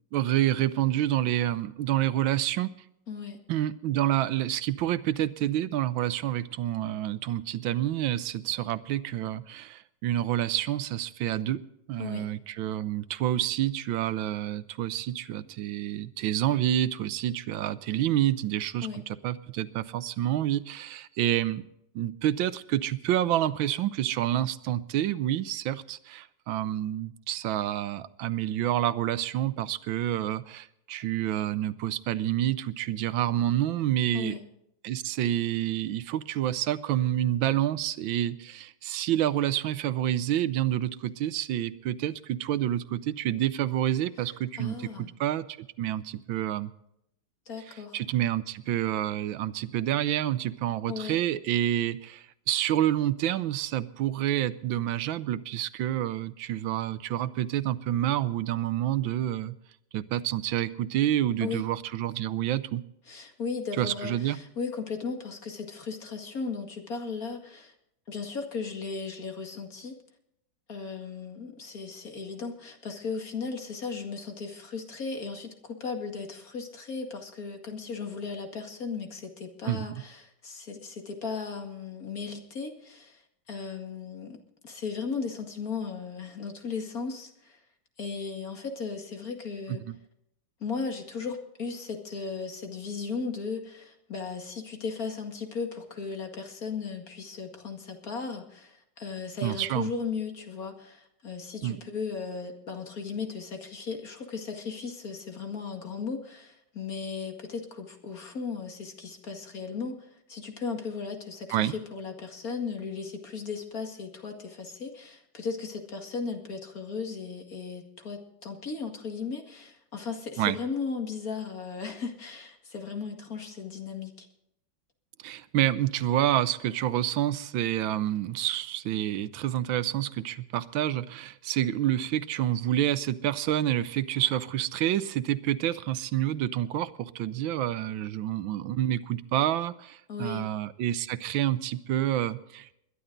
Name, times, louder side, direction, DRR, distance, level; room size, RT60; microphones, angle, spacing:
voice 1, 0.1-2.7 3.5-11.6 11.9-21.6 21.9-34.4 34.8-46.7 47.7-59.5 59.9-62.8 63.8-64.4 79.6-80.0 89.7-89.9 99.4-99.9 101.6-101.8 111.5-111.7 120.4-120.6 125.2-142.8, right 12 dB, 85° right, 16 dB, 1.5 m, -28 dB
voice 2, 3.1-3.4 12.0-12.3 18.8-19.0 34.1-34.4 44.6-45.1 47.5-48.0 50.9-51.2 61.4-61.6 63.1-67.7 68.1-70.0 70.7-83.2 83.5-84.4 84.6-87.6 88.0-89.8 90.6-124.3 140.1-140.5, left 5 dB, 50° left, 4 dB, 2.4 m, -36 dB
21.0 x 11.5 x 3.9 m, 0.79 s
omnidirectional pair, 2.1 m